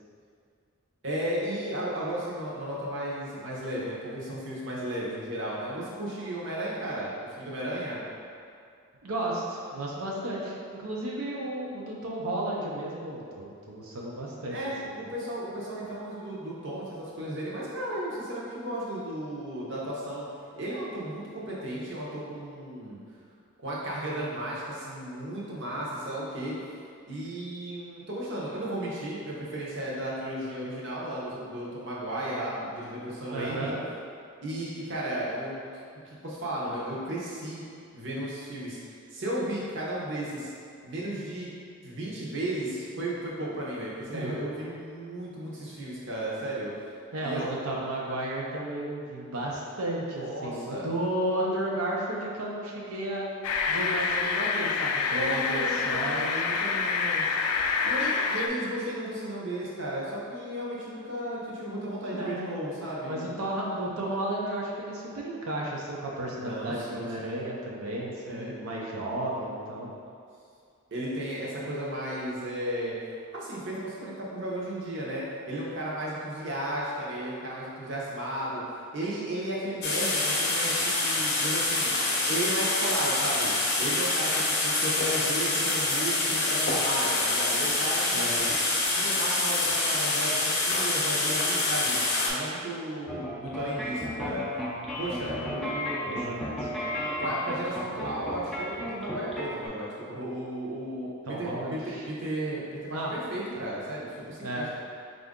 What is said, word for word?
É, e a- agora assim, numa numa nota mais, mais leve, né? Porque são filmes mais leves em geral, né? Você curte Homem-Aranha, cara? Os filmes do Homem-Aranha? Gosto, gosto bastante. Inclusive o, o do Tom Holland mesmo, tô, tô gostando bastante, É, assim. o pessoal, o pessoal reclama muito do, do tom, assim, essas coisas dele, mas, cara, eu sinceramente gosto do, do- da atuação. Ele é um ator muito competente, é um ator com, com uma carga dramática, assim, muito massa, sei lá o quê. E tô gostando. Eu não vou mentir, minha preferência é da trilogia original, lá do, do Tom Maguire, lá, dirigido pelo Sam Raimi. Aham. E, e, cara, eu, o que eu posso falar, mano? Eu, eu cresci vendo esses filmes. Se eu vi cada um desses menos de vinte vezes, foi, foi pouco pra mim, velho. Porque, sério, eu, eu vi muito, muito esses filmes, cara, sério. É, E os do eu, Tom Maguire também eu vi bastante, assim. O nossa, do Andrew Garfield que eu não cheguei a ver mais nenhuma vez, sabe? Foi uma vez só e aí também não. eu nem, eu nem desgostei muito assim, não deles, cara. Só que realmente nunca tive muita vontade de ver de É, novo, mas o sabe? Tom, o Tom Holland eu acho que ele super encaixa, assim, com a Não, personalidade do sim, sim. Homem-Aranha também, assim, É. mais jovem e tal. Ele tem essa coisa mais. É, assim, fez você conectar com o jogo hoje em dia, né? Ele é um cara mais entusiasta, né? Ele é um cara mais entusiasmado. Ele, ele é aquele nerd, né? Que tem que- ele, assim, ele não é escolar, sabe? Ele é um cara que que prefere ver, que não viu, que não quer falar, tá ligado? Ele é um cara que Aham. que não passa uma hora pra falar, sabe? Muito, muito além disso, cara. Poxa. Exato. Pra, pra geração atual, eu acho que é o Tom Maguire mesmo, cara. Tipo, o, o Tom Peter, Holland. Peter, Peter, Peter Parker é Ah, perfeito, cara. Sério, super se é. encaixa.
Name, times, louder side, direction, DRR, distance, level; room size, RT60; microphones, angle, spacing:
voice 1, 1.0-7.1 7.4-8.0 14.5-20.3 20.6-23.0 23.6-26.5 27.1-33.7 34.4-35.6 36.0-37.6 37.9-38.8 39.1-40.5 40.8-41.5 41.8-46.7 47.2-47.5 50.1-50.9 55.1-56.1 56.5-57.2 57.8-63.4 66.4-67.4 68.2-68.5 70.9-78.6 78.9-81.9 82.3-88.5 89.0-92.0 92.2-94.4 95.0-96.5 97.2-104.7, right 1 dB, 55° right, -6 dB, 0.8 m, -34 dB
voice 2, 9.0-14.6 14.8-14.9 33.3-33.8 44.1-44.4 47.1-53.3 53.7-56.5 62.1-62.4 63.1-69.9 88.1-88.5 96.0-96.7 101.2-102.0 102.9-103.1 104.4-104.7, right 1 dB, 75° right, -3 dB, 0.6 m, -33 dB
sound 1, 53.4-58.5, left 5 dB, 90° left, 0.3 m, -27 dB
sound 2, 79.8-92.3, left 2 dB, 45° left, 0.7 m, -26 dB
sound 3, 93.1-99.7, left 1 dB, ahead, 0.4 m, -34 dB
4.4 x 2.5 x 3.6 m, 2.3 s
head